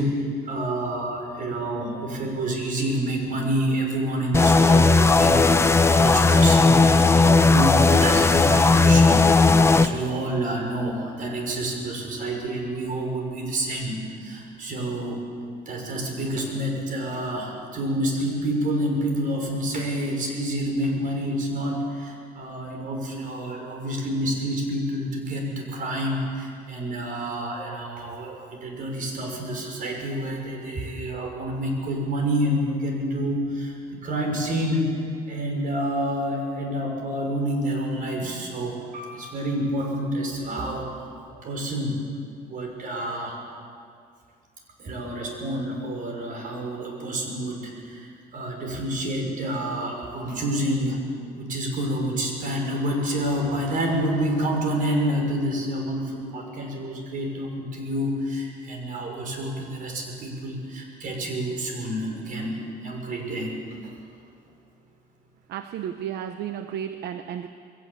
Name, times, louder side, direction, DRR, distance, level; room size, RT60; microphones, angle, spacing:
voice 1, 0.0-15.2 15.7-33.8 34.0-40.9 41.3-42.0 42.5-43.4 44.8-51.0 51.4-63.9, right 1 dB, 55° right, 2 dB, 5.9 m, -28 dB
sound 1, 4.3-9.9, left 3 dB, 15° left, 0.8 m, -16 dB
voice 2, 65.5-67.5, right 9 dB, 75° right, 9 dB, 0.9 m, -33 dB
21.5 x 17.5 x 8.4 m, 2.2 s
cardioid pair, 110°, 17 cm